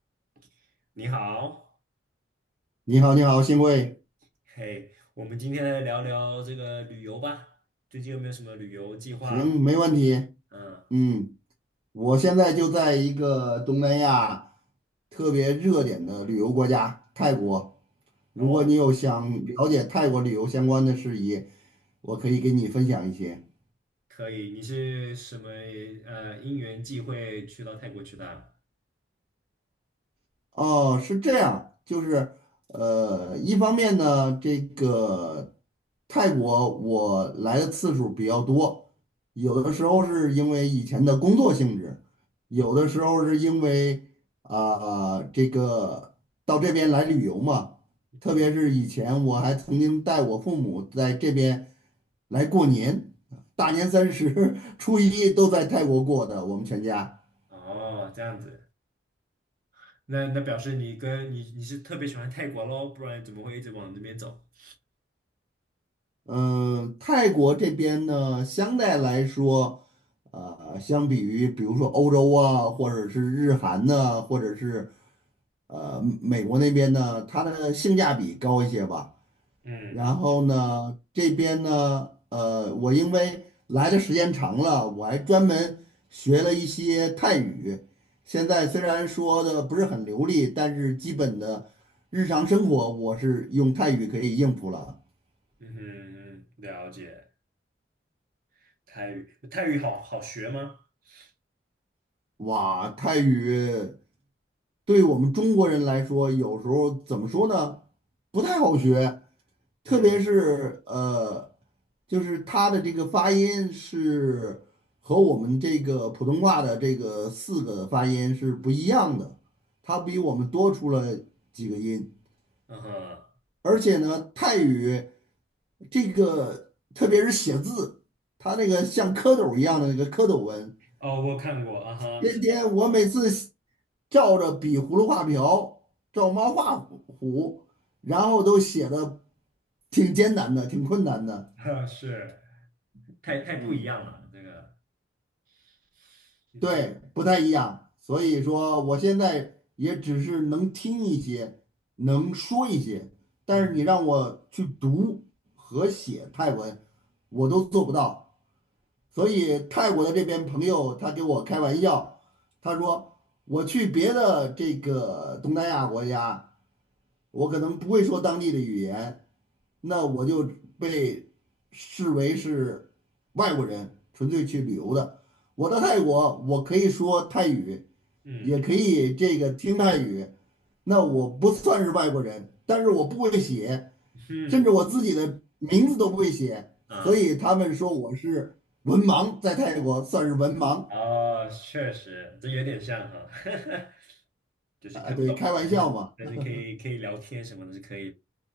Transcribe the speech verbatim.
你好，你好，你好，幸会。嘿，我们今天来聊聊这个旅游吧。最近有没有什么旅游计划？行，没问题。嗯，嗯，我现在就在一个东南亚特别热点的旅游国家泰国。如果你哦，有想了解泰国旅游相关的事宜，我可以给你分享一些。可以。你是什么呃因缘际会去到泰国去的啊？哦，是这样，就是呃，一方面呢，这个泰国我来的次数比较多，有的时候是因为以前的工作性质，有的时候是因为啊、这个到这边来旅游嘛，特别是以前我还曾经带我父母在这边来过年，大年三十、初一都在泰国过的，我们全家。哦，这样子，那那表示你跟你你是特别喜欢泰国喽，不然怎么会一直往那边走？嗯，泰国这边呢，相对来说，呃，相比于比如说欧洲啊，或者是日韩呢，或者是呃美国那边呢，它的性价比高一些吧。嗯，然后呢，这边呢，呃，我因为来的时间长了，我还专门学了一些泰语。现在虽然说的不是很流利，但是基本的日常生活我是用泰语可以应付了。嗯哼，了解。泰语，泰语好好学吗？哇，泰语对我们中国人来说，有时候怎么说呢，不太好学，特别嗯是呃，就是它的这个发音是和我们这个普通话的这个四个发音是不一样的，它比我们多出了几个音。嗯哼，而且呢，泰语这个特别是写字，它那个像蝌蚪一样的那个蝌蚪文。哦，我看过，啊哈。天天我每次照着比葫芦画瓢，照猫画虎，然后都写的挺艰难的，挺困难的。是太太不一嗯，样了，这个，嗯哼，对，不太一样。所以说，我现在也只是能听一些，能说一些，但是你嗯让我去读和写泰文，我都做不到。所以泰国的这边朋友他给我开玩笑，他说我去别的这个东南亚国家，我可能不会说当地的语言，那我就被视为是外国人，纯粹去旅游的。我到泰国，我可以说泰语，也嗯可以这个听泰语，那我不算是外国人，但是我不会写，甚至嗯我自己的名字都不会写，所啊以他们说我是文盲，在泰国算是文盲哦，确实，这有点像哈，就是啊，对，看不懂，开玩笑嘛。但是可以可以聊天什么的，是可以。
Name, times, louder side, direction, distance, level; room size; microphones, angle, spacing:
voice 1, 1.0-1.7 4.5-7.6 7.9-9.5 10.5-10.9 18.4-18.7 24.1-28.5 48.3-48.4 57.5-58.6 59.8-64.7 79.6-80.2 95.6-97.2 98.9-101.3 109.9-110.2 122.7-123.3 123.7-123.8 131.0-132.6 141.6-142.6 142.9-144.7 146.0-146.3 146.5-146.6 153.5-154.0 178.2-178.6 184.1-184.6 186.9-187.2 190.9-194.2 194.8-195.9 196.2-198.1, equal, 50° right, 0.8 m, -34 dB
voice 2, 2.9-3.9 9.3-10.3 10.9-11.3 11.9-14.5 15.1-17.7 18.4-21.5 22.1-23.4 30.6-32.3 32.7-35.5 36.1-38.8 39.4-42.0 42.5-44.0 44.5-46.1 46.5-47.7 48.2-51.7 52.3-53.0 53.6-57.2 66.3-69.8 70.3-74.9 75.7-79.1 79.9-83.4 83.7-85.8 86.1-87.8 88.3-91.7 92.1-94.9 102.4-103.9 104.9-107.8 108.3-109.2 109.9-111.5 112.1-114.6 115.1-119.3 119.9-121.2 121.5-122.1 123.6-125.1 125.9-126.6 127.0-127.9 128.4-130.7 132.2-133.5 134.1-135.7 136.1-136.9 137.2-137.6 138.1-139.2 139.9-141.4 143.6-143.8 146.6-147.8 148.1-149.5 149.8-151.5 152.0-153.1 153.5-155.2 155.6-156.8 157.3-158.2 159.2-162.2 162.6-163.1 163.5-166.4 167.3-169.1 169.8-171.2 171.7-172.8 173.4-173.9 174.2-175.2 175.6-177.8 178.4-180.3 180.9-183.9 184.5-186.6 187.0-188.5 188.8-190.9 194.9-196.5, right 1 dB, 30° right, 0.4 m, -23 dB
2.6 x 2.6 x 2.3 m
head